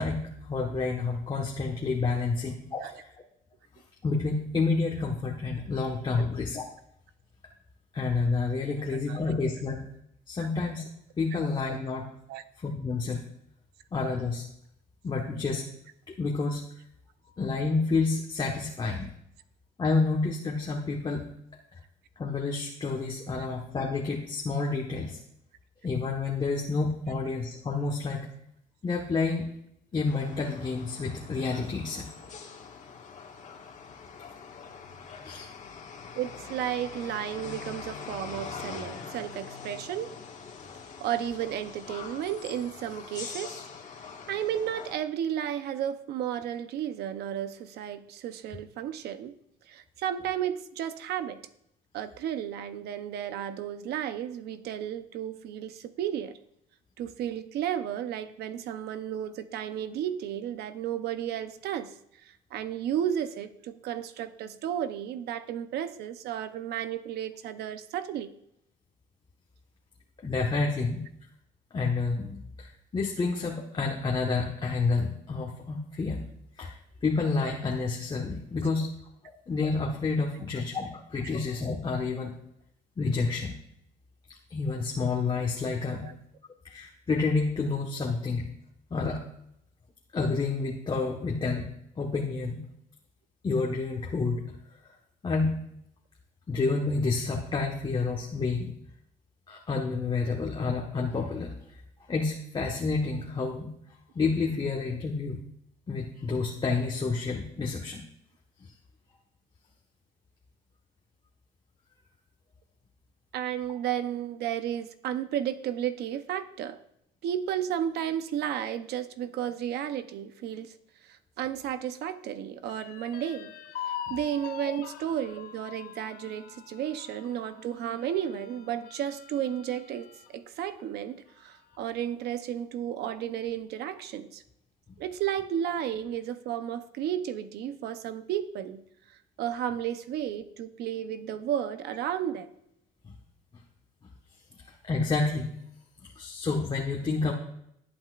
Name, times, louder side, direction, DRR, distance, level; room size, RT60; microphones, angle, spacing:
voice 1, 0.0-3.1 4.0-6.7 7.9-9.8 10.3-10.9 11.2-12.1 12.6-13.2 13.9-14.5 15.0-15.6 16.1-16.6 17.4-19.1 19.8-21.3 22.2-25.2 25.8-28.3 28.8-29.5 29.9-32.1 35.2-35.5 70.2-71.0 71.7-76.2 76.6-76.8 77.0-78.9 79.5-82.4 83.0-83.5 84.5-86.1 86.6-88.5 88.9-89.2 90.1-91.7 92.0-92.6 93.4-94.5 95.2-95.6 96.5-98.7 99.5-101.5 102.1-103.7 104.1-105.4 105.9-108.0 144.8-145.5 146.2-147.3, left 4 dB, 30° left, -1 dB, 1.4 m, -29 dB
sound 1, 30.1-45.0, left 5 dB, 45° left, 1.8 m, -43 dB
voice 2, 36.1-40.1 41.0-43.6 44.3-49.4 49.7-51.4 51.9-56.4 57.0-61.9 62.2-68.3 81.2-81.4 86.0-86.1 113.3-116.8 117.2-120.7 121.0-123.5 123.8-134.4 135.0-138.8 139.1-142.5, right 10 dB, 75° right, 10 dB, 0.9 m, -33 dB
sound 2, 122.7-130.3 130.8-130.9 131.3-131.9, left 10 dB, 65° left, 0.9 m, -43 dB
19.0 x 8.7 x 2.5 m, 0.76 s
cardioid pair, 110°, 17 cm